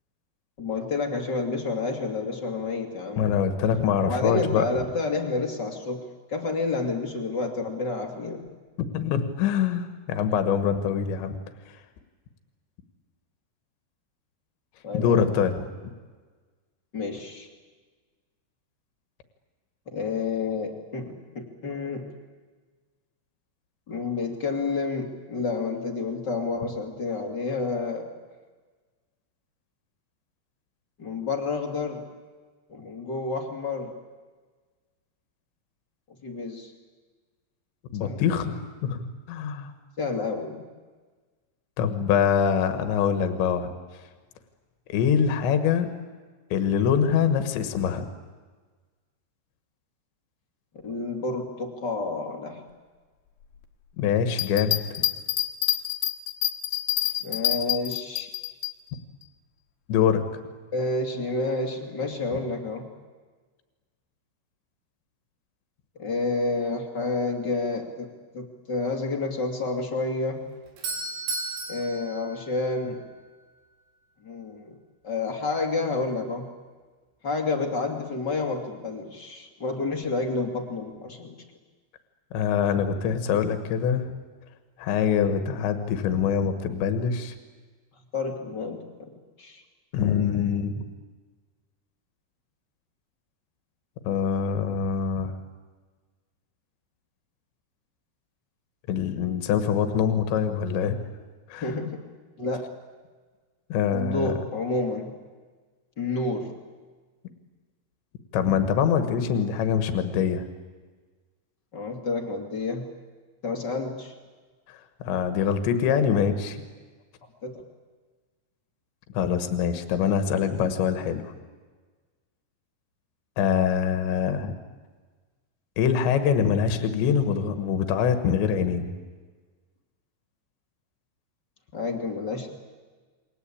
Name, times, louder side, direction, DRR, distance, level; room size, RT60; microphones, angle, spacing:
voice 1, 0.6-3.3 4.0-6.0 6.3-8.4 14.8-15.4 16.9-17.5 19.9-22.1 23.9-28.1 31.0-32.0 32.7-34.0 36.2-36.7 38.0-38.3 40.0-40.6 50.8-52.6 57.2-58.3 60.7-62.9 66.0-68.1 68.3-70.4 71.7-73.0 74.2-74.8 75.0-76.5 77.2-81.3 88.1-89.1 89.4-89.6 101.6-102.0 102.4-102.7 103.9-105.1 106.0-106.5 111.7-112.9 113.4-114.1 117.4-117.5 131.7-132.5, left 3 dB, 30° left, 3 dB, 2.5 m, -29 dB
voice 2, 3.2-4.7 8.9-11.4 14.9-15.6 37.9-39.7 41.8-43.7 44.9-45.9 46.5-48.1 54.0-54.8 59.9-60.2 82.3-84.1 84.8-87.3 89.9-90.9 94.1-95.3 98.9-101.0 101.5-101.7 103.7-104.3 108.3-110.5 115.0-116.6 119.2-121.2 123.4-124.6 125.8-128.9, left 7 dB, 80° left, 8 dB, 3.8 m, -24 dB
sound 1, 54.3-58.7, left 13 dB, 60° left, 3.1 m, -27 dB
Doorbell, 70.4-73.3, right 3 dB, 90° right, 6.6 m, -35 dB
29.0 x 23.5 x 8.7 m, 1.4 s
omnidirectional pair, 5.1 m